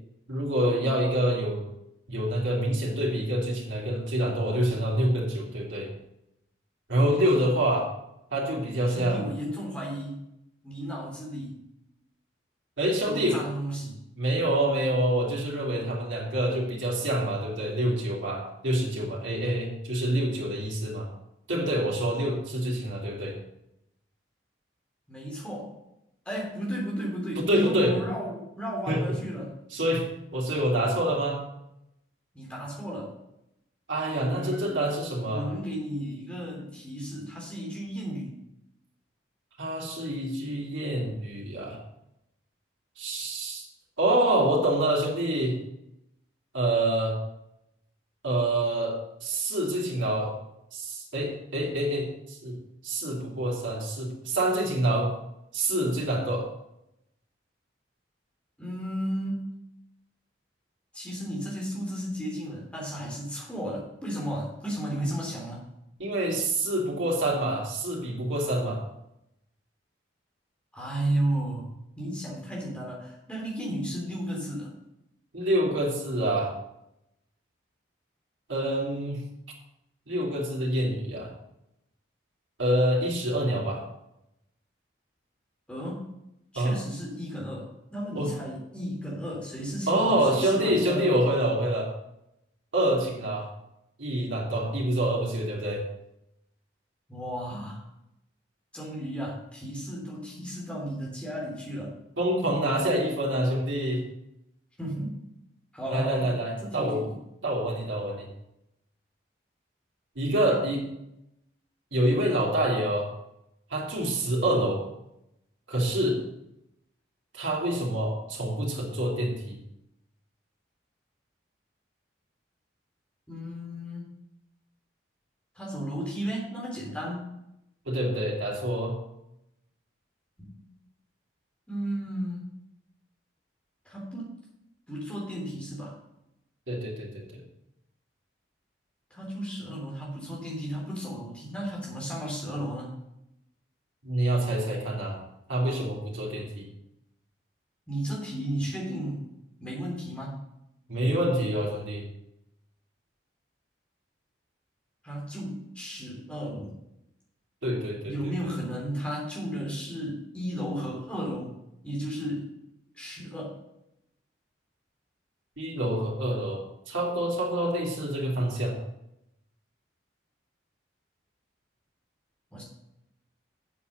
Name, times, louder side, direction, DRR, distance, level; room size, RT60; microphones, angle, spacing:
voice 1, 0.3-1.6 2.1-5.9 6.9-7.9 8.3-9.2 12.8-13.4 14.2-21.1 21.5-23.3 27.4-27.9 28.9-29.2 29.7-31.4 33.9-35.4 39.6-41.8 43.0-43.7 44.0-45.6 46.5-47.2 48.2-48.9 49.2-50.3 50.7-52.6 52.8-55.1 55.5-56.4 66.0-68.8 75.3-76.5 78.5-79.2 80.1-81.3 82.6-83.8 86.5-86.8 88.1-88.3 89.9-91.9 92.7-93.5 94.0-95.8 102.2-104.0 105.9-107.0 107.4-108.3 110.1-110.8 111.9-113.1 113.7-114.8 115.7-116.2 117.3-119.6 127.8-129.0 136.7-137.2 144.0-145.2 145.5-146.7 150.9-152.0 157.6-158.1 165.6-168.8, right 1 dB, 85° right, -3 dB, 3.1 m, -27 dB
voice 2, 8.9-10.2 10.6-11.6 13.1-14.0 25.1-25.7 26.2-29.5 32.3-33.1 34.2-34.8 35.3-38.4 58.6-59.5 60.9-65.7 70.7-74.7 85.7-86.1 86.5-91.1 97.1-97.9 98.7-101.9 104.8-105.2 105.7-107.2 110.4-110.6 123.3-124.1 125.5-127.3 130.4-130.5 131.7-132.5 133.8-134.4 134.9-135.9 139.1-142.9 147.9-149.3 149.6-150.4 155.0-156.7 158.0-161.6 161.8-162.5 163.0-163.6 172.5-172.6, right 1 dB, 5° left, -3 dB, 3.3 m, -34 dB
8.4 x 7.2 x 6.6 m, 0.84 s
head